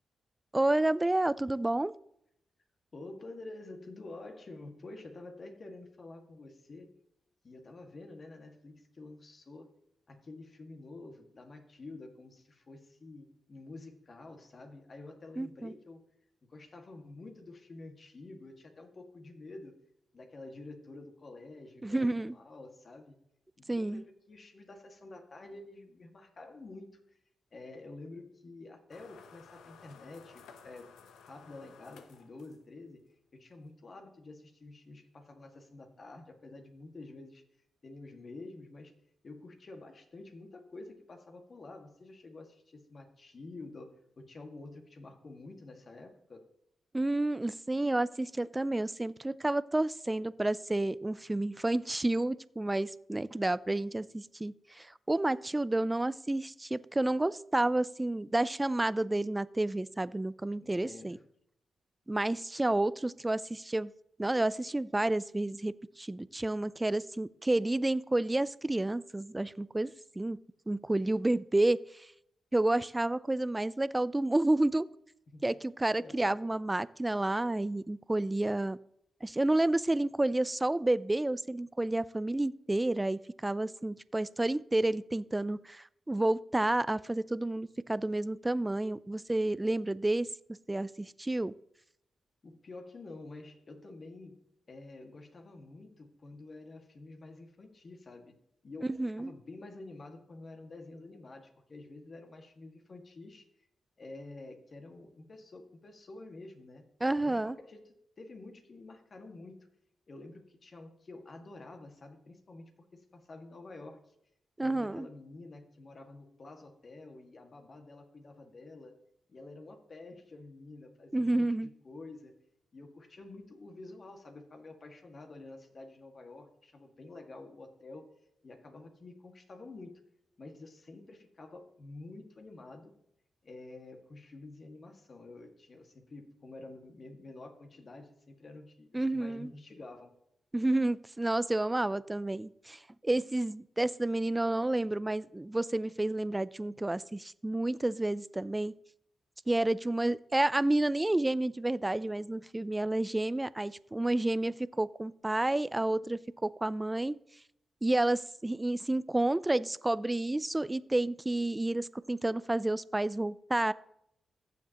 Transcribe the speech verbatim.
Oi, Gabriel, tudo bom? Opa, Andressa, tudo ótimo. Poxa, eu tava até querendo falar com você e eu tava vendo, né, na Netflix que lançou aquele filme novo da Matilda, como se fosse um musical, sabe? Aí eu até lembrei Uhum. que eu gostava muito do filme antigo, eu tinha até um pouco de medo daquela diretora do colégio, que era bem mal, sabe? E eu Sim. lembro que os filmes da Sessão da Tarde, eles me marcaram muito. É, eu lembro que até eu começar a ter internet, é, rápida lá em casa, com uns doze, treze, eu tinha muito hábito de assistir os filmes que passavam na sessão da tarde, apesar de muitas vezes terem os mesmos, mas eu curtia bastante muita coisa que passava por lá. Você já chegou a assistir esse Matilda, ou tinha algum outro que te marcou muito nessa época? Hum, sim, eu assistia também. Eu sempre ficava torcendo para ser um filme infantil, tipo, mas, né, que dava pra gente assistir. O Matilda eu não assistia porque eu não gostava, assim, da chamada dele na T V, sabe? Eu nunca me interessei. Entendo. Mas tinha outros que eu assistia. Não, eu assisti várias vezes repetido. Tinha uma que era assim, querida, encolhi as crianças, acho uma coisa assim, encolhi o bebê. Eu achava a coisa mais legal do mundo, que é que o cara criava uma máquina lá e encolhia. acho- Eu não lembro se ele encolhia só o bebê ou se ele encolhia a família inteira e ficava assim, tipo, a história inteira ele tentando voltar a fazer todo mundo ficar do mesmo tamanho. Você lembra desse? Você assistiu? O pior que não, mas eu também é, gostava muito quando era filmes mais infantis, sabe? E eu ficava Uhum. bem mais animado quando eram desenhos animados, porque às vezes eram mais filmes infantis é, que eram em pessoa, com pessoas mesmo, né? Mas de Aham. qualquer jeito, teve muitos que me marcaram muito. Eu lembro que tinha um que eu adorava, sabe? Principalmente porque se passava em Nova York. Eu lembro daquela Aham. menina que morava no Plaza Hotel e a babá dela cuidava dela. E ela era uma peste, a menina, fazia um monte de coisa. E eu curtia muito o visual, sabe? Eu ficava meio apaixonado olhando a cidade de Nova York, achava bem legal o hotel e acabava que me conquistava muito. Mas eu sempre ficava muito animado é, com os filmes em animação. Eu, eu tinha, eu sempre, como era me- menor quantidade, sempre eram os os que mais me Uhum. instigavam. Nossa, eu amava também. Esses dessa menina eu não lembro, mas você me fez lembrar de um que eu assisti muitas vezes também, que era de uma. É, a menina nem é gêmea de verdade, mas no filme ela é gêmea. Aí, tipo, uma gêmea ficou com o pai, a outra ficou com a mãe. E ela se, se encontra, descobre isso e tem que. E eles ficam tentando fazer os pais voltar.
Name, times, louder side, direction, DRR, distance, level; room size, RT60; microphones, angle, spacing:
voice 1, 0.5-1.9 15.4-15.7 21.8-22.4 23.7-24.0 46.9-61.2 62.1-63.9 64.2-69.9 70.2-70.4 70.7-71.8 72.5-74.9 75.4-78.8 79.2-90.3 90.7-91.5 98.9-99.3 107.0-107.6 114.6-115.1 121.1-121.7 138.9-139.5 140.5-148.7 149.5-157.2 157.8-163.7, right 2 dB, 20° right, 18 dB, 0.4 m, -30 dB
voice 2, 2.9-6.9 7.4-9.7 10.1-16.0 16.5-19.7 20.1-23.2 23.6-27.2 27.5-30.9 31.2-33.0 33.3-37.4 37.8-38.9 39.2-46.5 60.6-61.2 75.3-75.6 76.0-76.5 92.4-98.3 98.6-98.9 99.2-103.5 104.0-106.9 107.2-109.7 110.1-114.0 114.6-119.0 119.3-122.3 122.7-128.1 128.4-130.0 130.4-133.0 133.4-140.1, left 2 dB, 50° left, 4 dB, 1.9 m, -49 dB
sound 1, 28.9-32.9, left 6 dB, 85° left, 0.8 m, -56 dB
15.5 x 7.2 x 2.9 m, 0.74 s
supercardioid pair, 45°, 0 cm